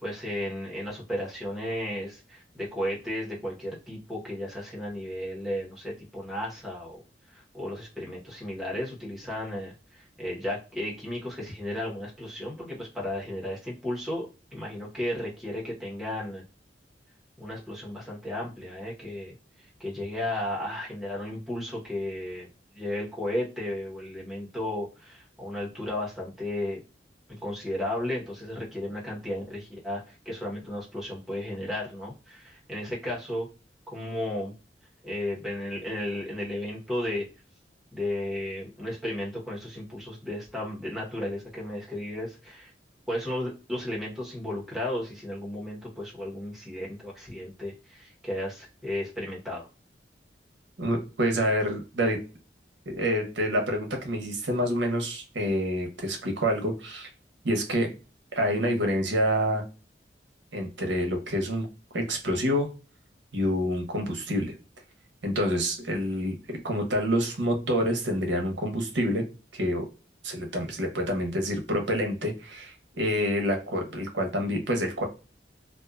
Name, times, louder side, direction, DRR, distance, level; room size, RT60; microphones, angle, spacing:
voice 1, 0.0-7.0 7.3-16.4 17.4-19.3 19.8-22.5 22.7-26.8 27.4-33.5 33.9-34.5 35.0-37.2 37.9-42.7 43.1-49.7, left 1 dB, ahead, -4 dB, 1.0 m, -34 dB
voice 2, 50.8-52.2 52.9-57.1 57.4-57.9 58.3-59.6 60.5-61.7 61.9-62.7 63.3-64.5 65.2-69.2 69.5-69.8 70.2-75.1, equal, 85° right, 3 dB, 0.9 m, -27 dB
2.5 x 2.3 x 2.3 m, 0.32 s
head